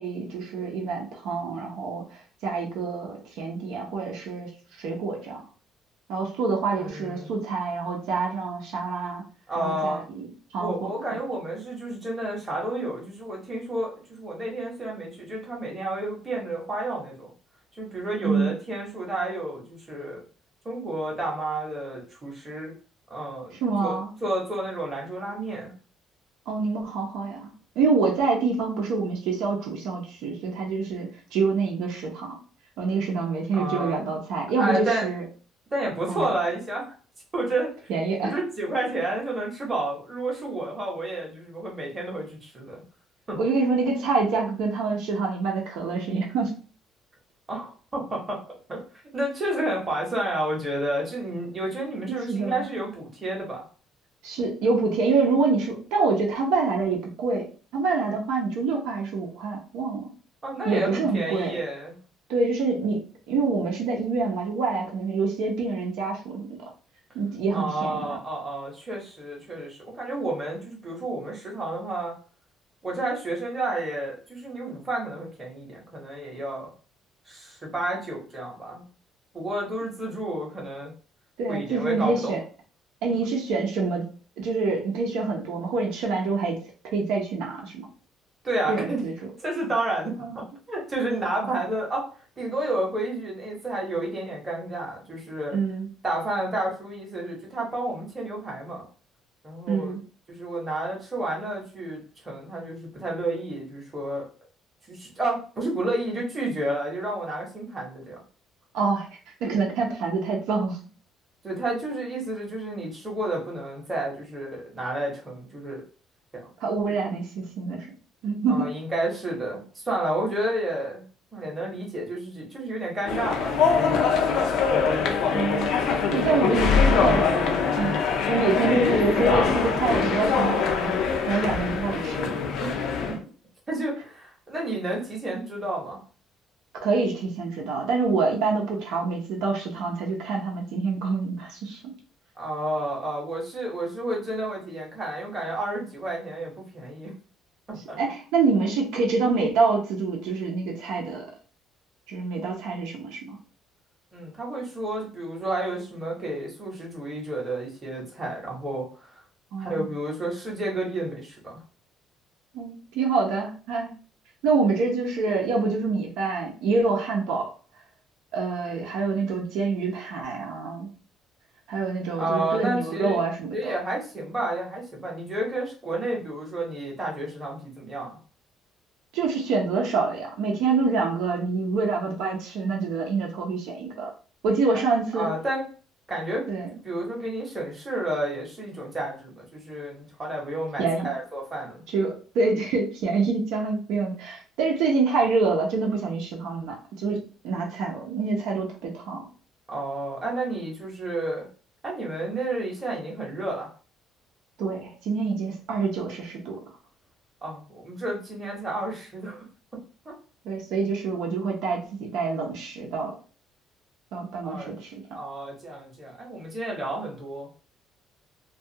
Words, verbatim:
就是一碗汤，然后加一个甜点或者是水果这样。然后素的话就是素嗯。菜，然后加上沙拉，然后加啊，我我感觉我们是就是真的啥都有，就是我听说，就是我那天虽然没去，就是他每天还会变着花样那种，就比如说有的嗯，天数他还有就是中国大妈的厨师，嗯，是做吗？做做那种兰州拉面。哦，你们好好呀。因为我在的地方不是我们学校主校区，所以它就是只有那一个食堂，然后那个食堂每天就只有两啊，道菜，要么哎，但就是但也不错嗯了，你想，就这便宜。就这几块钱就能吃饱，如果是我的话，我也就是会每天都会去吃的。我就跟你说，那个菜价格跟他们食堂里卖的可乐是一样的。啊，那确实很划算呀，我觉得。就你，我觉得你们这种是应该是的，是有补贴的吧？是有补贴，因为如果你是，但我觉得它外来的也不贵，它外来的话你就六块还是五块，忘了，啊，那也也不是很很便宜贵。耶。对，就是你，因为我们是在医院嘛，就外来可能是有些病人家属什么的，嗯也啊很便宜啊。啊啊！确实确实是我感觉我们就是比如说我们食堂的话，我这还学生价也，就是你午饭可能会便宜一点，可能也要十八九这样吧。不过都是自助，可能对啊，贵一点，我也自助你可搞不懂。以选，哎，你是选什么？就是你可以选很多嘛，或者你吃完之后还可以再去拿，是吗？对啊，个人自助。这是当然的，就是拿盘子哦，顶多有个规矩，那次还有一点点尴尬，就是嗯打饭的大叔意思是，就他帮我们切牛排嘛，然后嗯就是我拿着吃完了去盛，他就是不太乐意，就是说，就是啊，不是不乐意，就拒绝了，就让我拿个新盘子这样。哦，那可能看盘子太脏了。对，他就是意思是，就是你吃过的不能再就是拿来盛，就是这样。怕污染那些新的是吗？嗯，应该是的。算了，我觉得也也能理解，就是就是有点尴尬吧。嗯，就像我们以前的，嗯，我每天就是有时候要吃个菜，也要两个人，可能两个人一块儿吃，那就，那你能提前知道吗？可以提前知道，但是我一般都不查，我每次到食堂才去看他们今天供应的是什么。哦哦，我是我是会真的会提前看，因为感觉二十几块钱也不便宜。是，哎，那你们是可以知道每道自助就是那个菜的，就是每道菜是什么，是吗？嗯，他会说，比如说还有什么给素食主义者的一些菜，然后还有比哦，如说世界各地的美食吧。嗯，挺好的，哎，那我们这就是要不就是米饭，也有汉堡，呃，还有那种煎鱼排啊，还有那种就是啊，炖那其实牛肉啊什么的。其实也还行吧，也还行吧。你觉得跟国内，比如说你大学食堂比怎么样？就是选择少了呀，每天就两个，你如果两个都不爱吃，那只能硬着头皮选一个。我记得我上一啊，次，但感觉对，比如说给你省事了，也是一种价值吧，就是你好歹不用买便宜，菜做饭了。只有对对便宜加上不用，但是最近太热了，真的不想去食堂买，就是拿菜了，那些菜都特别烫。哦，哎，那你就是，哎，你们那里现在已经很热了。对，今天已经二十九摄氏度了。哦，我们这今天才二十度。对，所以就是我就会带自己带冷食到到办公室哦吃这样。哦，这样这样，哎，我们今天也聊了很多。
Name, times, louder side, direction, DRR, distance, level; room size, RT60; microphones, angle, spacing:
voice 1, 0.0-2.0 2.4-4.5 4.8-5.4 6.1-9.2 9.6-10.3 10.5-11.2 18.2-18.5 23.6-24.1 26.5-27.5 27.8-32.4 32.8-35.2 36.1-36.3 37.9-38.4 43.4-46.5 52.1-52.7 54.2-60.1 60.6-61.5 62.3-66.6 67.1-68.2 81.4-82.4 83.0-84.0 84.4-86.6 86.9-87.9 88.7-89.1 90.1-90.4 91.1-91.2 95.5-95.9 99.7-100.0 108.7-109.1 109.4-110.8 116.6-117.9 118.2-118.7 125.3-125.8 126.1-128.0 128.3-131.0 131.2-132.3 136.8-141.9 148.0-151.2 152.1-153.4 159.5-159.9 162.5-163.9 164.4-167.5 168.3-170.9 171.7-173.7 179.1-184.1 184.4-185.3 186.5-186.7 190.8-191.1 191.9-199.3 204.6-206.6 210.4-213.1 214.1-215.0, right 4 dB, 85° right, 0 dB, 0.7 m, -26 dB
voice 2, 6.7-7.3 9.5-10.0 10.6-17.3 17.8-20.2 20.6-22.7 23.1-25.7 33.5-34.0 34.6-35.1 35.7-36.9 37.3-37.7 38.2-42.8 43.3-43.4 47.5-48.4 48.7-48.8 49.1-53.6 60.4-62.0 67.5-72.1 72.8-76.7 77.3-78.9 79.3-80.9 81.5-82.4 88.4-89.0 89.4-92.0 92.4-95.6 96.0-98.9 99.4-99.9 100.3-104.2 104.9-108.2 111.4-115.8 116.9-117.0 118.5-121.0 121.3-124.3 132.6-132.7 133.0-133.2 133.7-136.0 142.4-147.1 147.7-148.0 154.1-159.2 159.6-161.6 172.2-173.2 173.5-178.2 185.2-185.6 186.1-186.5 186.8-191.8 199.7-201.5 201.8-203.7 207.4-209.4 210.0-210.1 214.4-214.8 215.1-217.5, right 1 dB, 20° right, -2 dB, 0.8 m, -31 dB
sound 1, 123.1-133.2, left 5 dB, 60° left, 0.4 m, -23 dB
2.3 x 2.3 x 2.7 m, 0.38 s
cardioid pair, 170°, 0 cm